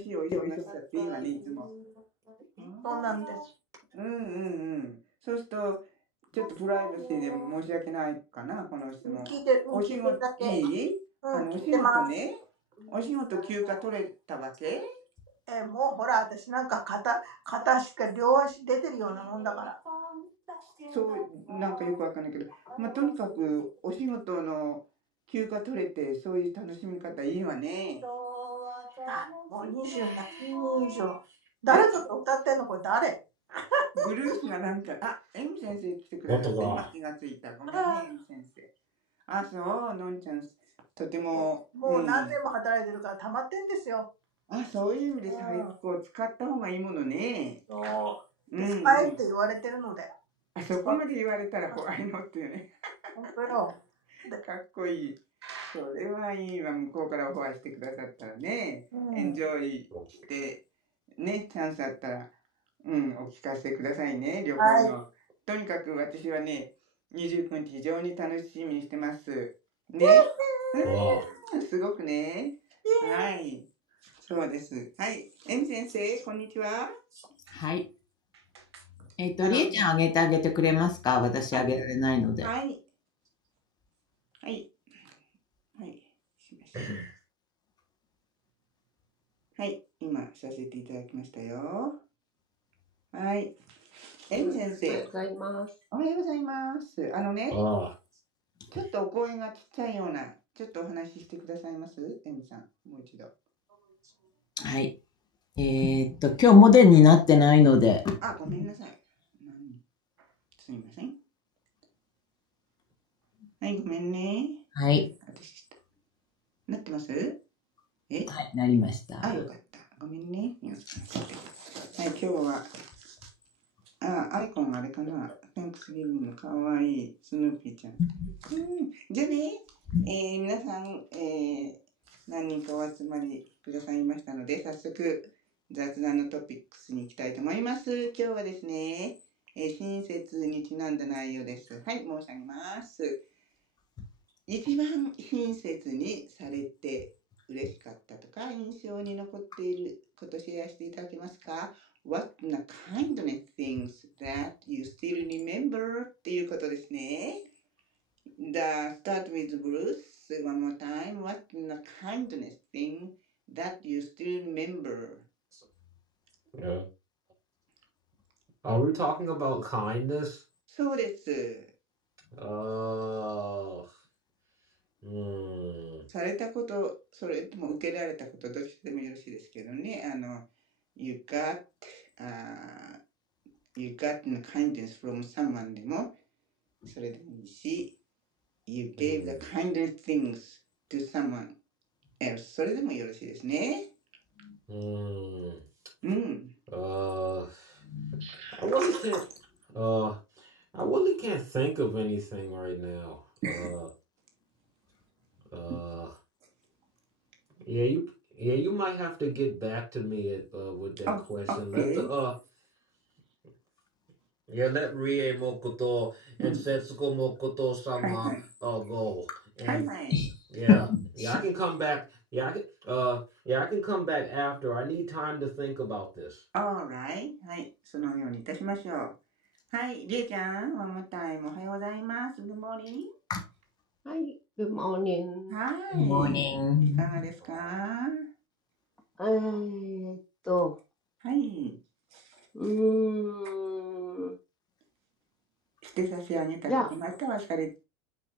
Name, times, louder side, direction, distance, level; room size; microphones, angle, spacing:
voice 1, 0.0-1.7 2.6-3.2 3.9-5.0 5.2-5.8 6.3-9.3 9.7-11.0 11.3-12.4 12.9-15.0 20.6-22.5 22.8-24.8 25.3-28.0 31.7-31.9 33.9-38.5 39.3-40.5 41.0-42.3 44.5-47.9 48.5-49.1 50.6-53.3 54.1-55.1 55.7-58.8 59.1-60.6 61.2-62.2 62.8-65.0 65.5-66.7 67.1-69.5 69.9-70.2 70.7-72.6 73.0-73.6 74.3-77.0 79.4-79.7 81.5-81.7 82.4-82.8 84.4-84.7 84.9-85.1 85.7-86.0 86.6-86.8 89.6-92.0 93.1-95.1 95.9-97.6 98.7-103.3 108.2-108.9 109.4-109.8 110.6-111.2 113.6-114.6 115.0-115.1 115.4-115.6 116.7-117.4 118.1-118.3 119.2-123.3 124.0-128.0 128.4-129.6 130.0-131.8 132.1-135.2 135.7-139.2 139.6-143.2 144.5-147.1 147.5-149.9 150.3-157.4 158.4-163.1 163.5-165.1 170.7-171.7 176.1-180.4 181.0-183.0 183.8-186.2 186.9-187.9 188.7-190.6 190.9-191.5 192.2-193.9 196.0-196.5 198.2-199.2 203.4-203.7 205.7-205.8 211.1-211.2 211.5-212.1 216.4-216.7 218.0-218.4 219.6-220.3 226.5-227.7 227.9-229.1 229.7-233.1 235.5-236.4 236.8-238.3 241.2-241.8 242.1-242.3 245.8-247.8, right 5 dB, 50° right, 2.5 m, -33 dB
voice 2, 0.7-3.4 6.4-7.5 11.6-11.7 12.8-12.9 13.3-13.5 14.6-14.9 17.6-17.7 19.0-21.2 21.5-21.9 22.7-23.1 28.0-31.0 36.3-36.9 59.9-60.0 70.8-71.2 86.7-87.1 97.5-97.9 165.5-165.6 166.5-166.8 168.6-170.4 172.3-173.9 175.0-176.1 189.0-189.4 194.7-195.6 196.7-197.8 198.6-199.2 199.7-203.9 205.5-206.1 207.6-212.3 214.5-218.3 218.6-219.3 219.6-219.8 220.5-220.9 221.2-222.0 222.3-226.4 237.4-237.7, right 2 dB, 25° right, 5.1 m, -32 dB
voice 3, 2.8-3.4 9.0-10.1 10.4-10.5 11.2-11.4 11.7-12.1 15.5-19.7 29.1-31.2 31.6-33.1 33.5-34.3 37.7-38.1 41.3-41.4 41.8-44.0 45.3-45.7 47.7-48.2 48.6-50.1 50.9-51.0 53.2-53.7 54.3-54.4 55.4-55.8 58.9-59.3 64.6-64.9 70.0-71.2 72.8-73.3, right 6 dB, 85° right, 1.9 m, -27 dB
voice 4, 79.2-82.5 104.6-104.9 105.6-108.1 114.8-115.0 118.4-119.2 128.2-128.3 129.9-130.1 197.9-198.3 220.7-220.8 233.3-233.4 235.9-237.2, left 5 dB, 30° left, 1.6 m, -22 dB
voice 5, 94.9-95.7 234.0-235.5 239.2-240.2 240.4-240.7 242.5-244.3 246.7-246.9, equal, 5° left, 1.7 m, -30 dB
8.6 x 5.8 x 2.7 m
hypercardioid pair, 100°, 13 cm